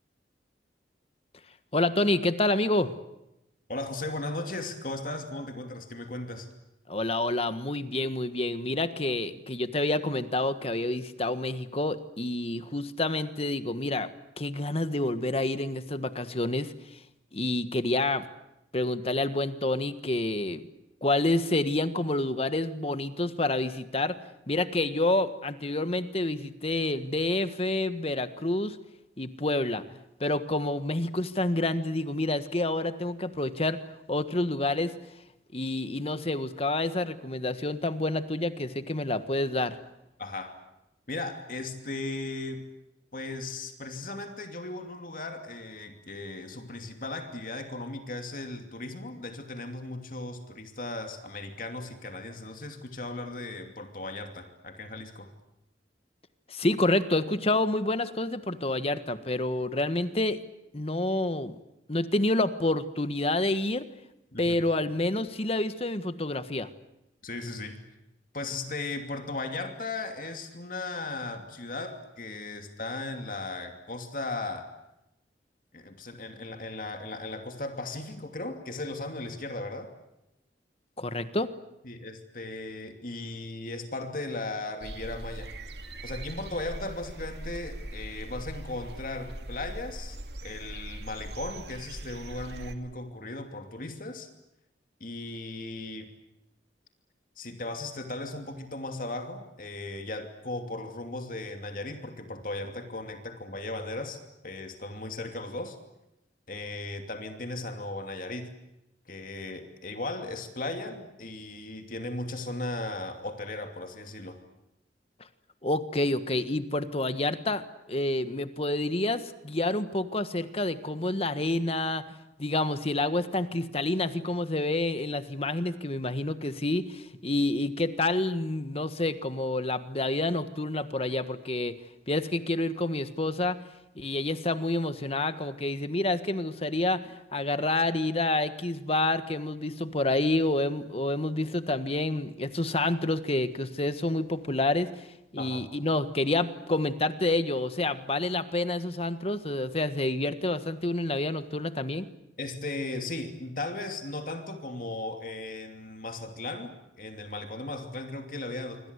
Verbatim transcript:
Hola Tony, ¿qué tal amigo? Hola José, buenas noches. ¿Cómo estás? ¿Cómo te encuentras? ¿Qué me cuentas? Hola, hola, muy bien, muy bien. Mira que, que yo te había comentado que había visitado México y justamente digo, mira, qué ganas de volver a ir en estas vacaciones y quería preguntarle al buen Tony que cuáles serían como los lugares bonitos para visitar. Mira que yo anteriormente visité D F, Veracruz y Puebla, pero como México es tan grande, digo, mira, es que ahora tengo que aprovechar otros lugares. Y, y no sé, buscaba esa recomendación tan buena tuya que sé que me la puedes dar. Ajá. Mira, este, pues precisamente yo vivo en un lugar eh, que su principal actividad económica es el turismo. De hecho, tenemos muchos turistas americanos y canadienses. No sé si has escuchado hablar de Puerto Vallarta, acá en Jalisco. Sí, correcto, he escuchado muy buenas cosas de Puerto Vallarta, pero realmente no, no he tenido la oportunidad de ir, pero al menos sí la he visto en mi fotografía. Sí, sí, sí. Pues este, Puerto Vallarta es una ciudad que está en la costa, eh, pues, en, en la, en la- en la- en la costa Pacífico, creo, que es el océano de la izquierda, ¿verdad? ¿Correcto? Sí, este, y es parte de la Riviera Maya. Pues aquí en Puerto Vallarta básicamente eh, vas a encontrar playas, el malecón, que es este, un lugar muy, muy concurrido por turistas, y si te vas este, tal vez un poquito más abajo, eh, ya como por los rumbos de Nayarit, porque Puerto Vallarta conecta con Valle de Banderas, eh, están muy cerca los dos. Eh, también tienes a Nuevo Nayarit, que igual es playa y tiene mucha zona hotelera, por así decirlo. Ok, ok. Y Puerto Vallarta, eh, ¿me podrías guiar un poco acerca de cómo es la arena? Digamos, si el agua es tan cristalina, así como se ve en las imágenes, que me imagino que sí. Y, y qué tal, no sé, como la, la vida nocturna por allá, porque vieras que quiero ir con mi esposa y ella está muy emocionada, como que dice, mira, es que me gustaría agarrar, ir a X bar que hemos visto por ahí, o, hem- o hemos visto también estos antros que, que ustedes son muy populares. Y, y Ajá. no, quería comentarte de ello, o sea, ¿vale la pena esos antros? O sea, ¿se divierte bastante uno en la vida nocturna también? Este, sí, tal vez no tanto como en Mazatlán, en el malecón de Mazatlán, creo que la vida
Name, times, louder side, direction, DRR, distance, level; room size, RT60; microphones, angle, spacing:
voice 1, 1.7-2.9 6.9-14.1 14.4-17.0 17.3-18.3 18.7-20.6 21.0-24.2 24.5-28.8 29.2-29.8 30.2-33.8 34.1-34.9 35.5-39.8 56.5-60.4 60.7-61.5 61.9-63.9 64.4-66.7 81.0-81.5 115.6-117.6 117.9-122.0 122.4-131.7 132.1-133.6 133.9-145.1 145.3-152.1, left 2 dB, 35° left, 11 dB, 1.5 m, -28 dB
voice 2, 3.7-6.5 40.2-40.6 41.1-42.6 43.1-55.3 64.3-64.6 67.2-67.8 68.3-74.7 75.7-79.9 81.8-85.5 86.0-94.3 95.0-96.1 97.4-105.8 106.5-108.5 109.1-114.4 145.4-145.6 152.4-158.9, left 2 dB, 50° left, 6 dB, 2.7 m, -37 dB
sound 1, 84.8-92.7, right 1 dB, 70° right, 2.3 m, -41 dB
26.5 x 25.5 x 8.3 m, 0.88 s
head